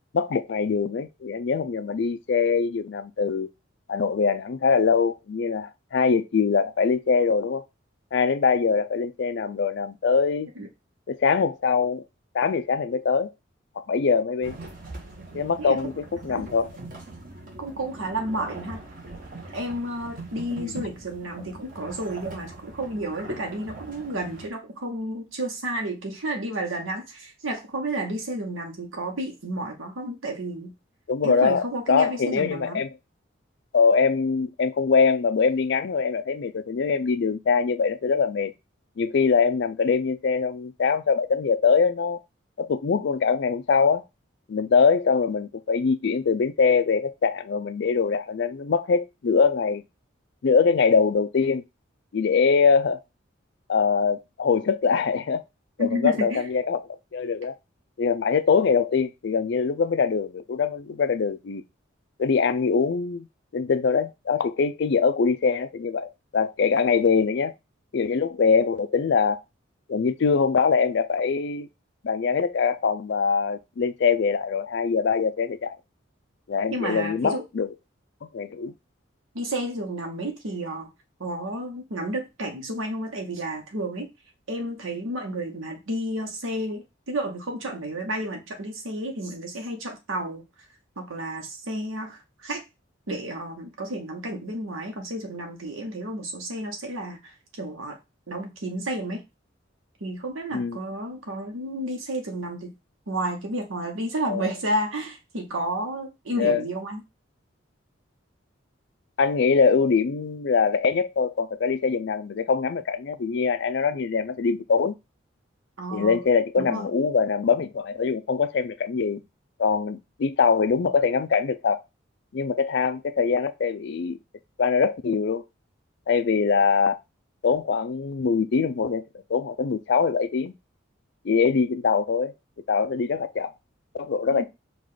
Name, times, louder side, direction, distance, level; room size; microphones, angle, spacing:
voice 1, 0.1-3.5 3.9-7.6 8.1-10.5 11.1-12.0 12.3-13.3 13.8-14.6 15.3-16.7 20.6-20.8 31.1-32.9 33.7-38.5 39.0-42.2 42.6-44.0 44.5-49.8 50.4-51.6 52.1-53.0 53.7-55.4 55.8-56.8 57.1-57.5 58.0-61.6 62.2-63.3 63.5-67.5 67.9-69.4 69.9-71.7 72.0-75.8 76.5-77.7 78.3-78.7 100.5-100.8 104.3-104.5 106.4-106.6 109.2-114.9 115.9-119.2 119.6-121.8 122.3-124.2 124.6-125.4 126.1-127.0 127.4-129.0 129.3-130.5 131.2-132.3 132.7-133.5 133.9-134.4, left 5 dB, 60° left, 0.4 m, -23 dB
Havlyd fra køje, 14.4-24.5, right 2 dB, 45° right, 1.2 m, -41 dB
voice 2, 17.6-18.8 19.5-30.7 31.2-32.8 55.8-56.5 76.7-77.4 79.3-80.9 81.2-84.1 84.5-90.4 91.0-92.6 93.1-98.0 98.3-99.2 100.0-102.7 103.1-107.0 115.8-116.2 116.6-116.9 134.3-134.4, right 1 dB, 85° right, 1.1 m, -31 dB
4.8 x 2.4 x 3.8 m
head